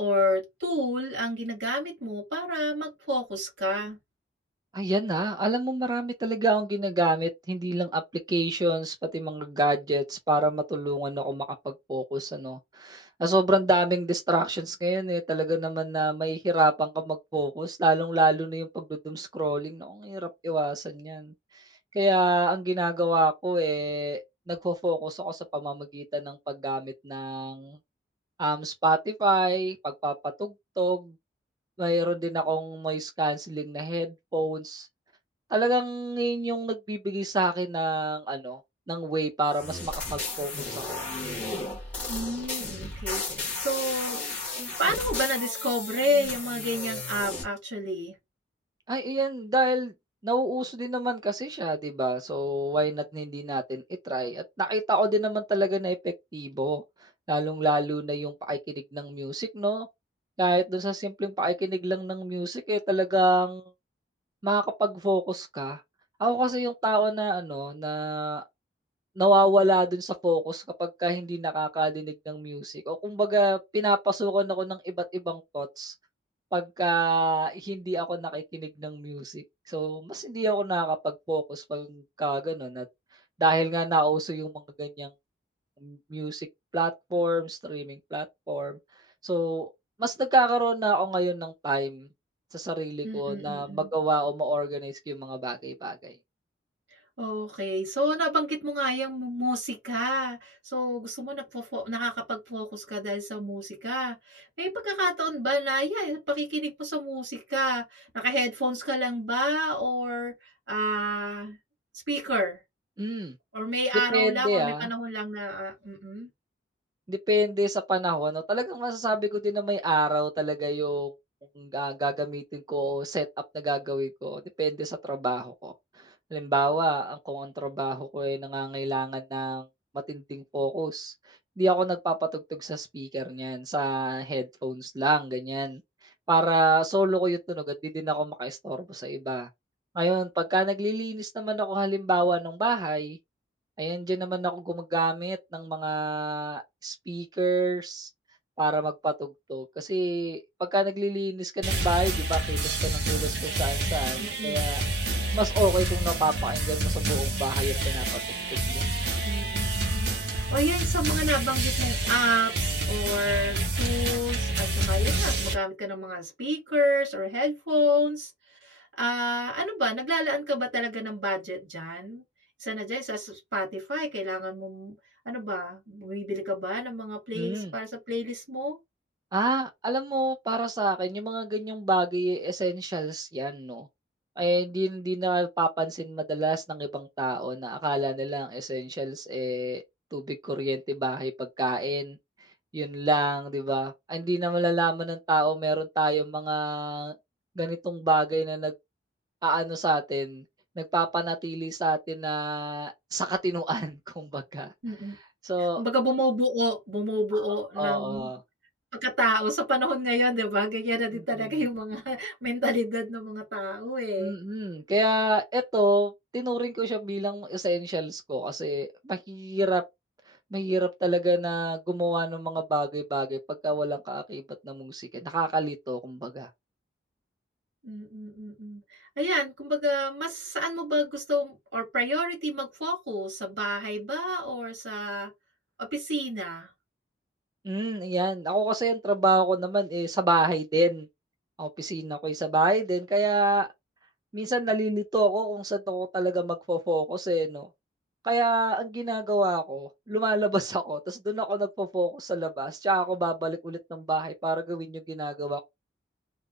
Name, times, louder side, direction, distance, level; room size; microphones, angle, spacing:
voice 1, 0.0-4.0 42.1-44.2 44.8-48.1 93.0-93.9 97.2-110.3 110.7-111.6 112.1-112.6 113.5-116.3 154.2-154.7 159.2-168.3 168.6-172.2 172.6-175.0 175.2-178.8 204.8-205.2 205.6-208.3 208.9-214.3 227.8-235.3 235.8-236.7, equal, 90° right, 1.5 m, -29 dB
voice 2, 4.7-8.0 8.3-21.3 21.9-24.2 24.5-27.8 28.4-30.1 30.4-31.1 31.8-34.9 35.5-38.6 38.9-41.0 48.9-49.9 50.2-56.8 57.3-59.9 60.4-63.6 64.4-65.8 66.2-68.4 69.2-75.9 76.5-82.8 83.4-84.5 84.8-85.1 85.8-86.5 86.7-88.8 89.2-89.7 90.0-92.1 92.5-96.1 113.0-113.3 114.1-114.9 117.1-121.1 121.6-123.3 123.5-125.7 126.3-129.6 130.1-131.1 131.6-135.8 136.3-139.5 140.0-143.2 143.8-148.1 148.6-154.8 155.3-158.0 158.6-158.9 177.3-177.7 179.3-183.9 184.4-189.8 190.1-192.2 192.7-197.2 197.6-198.7 199.4-200.4 200.8-204.7 205.4-205.8 207.8-208.4 214.2-219.8 220.5-226.5 237.6-241.1 241.6-243.7 244.3-247.7 248.2-255.6, right 1 dB, 20° right, 0.4 m, -27 dB
sound 1, 39.5-47.4, left 3 dB, 10° left, 1.1 m, -34 dB
sound 2, 151.6-165.5, right 1 dB, 65° right, 0.7 m, -28 dB
3.4 x 2.3 x 2.3 m
head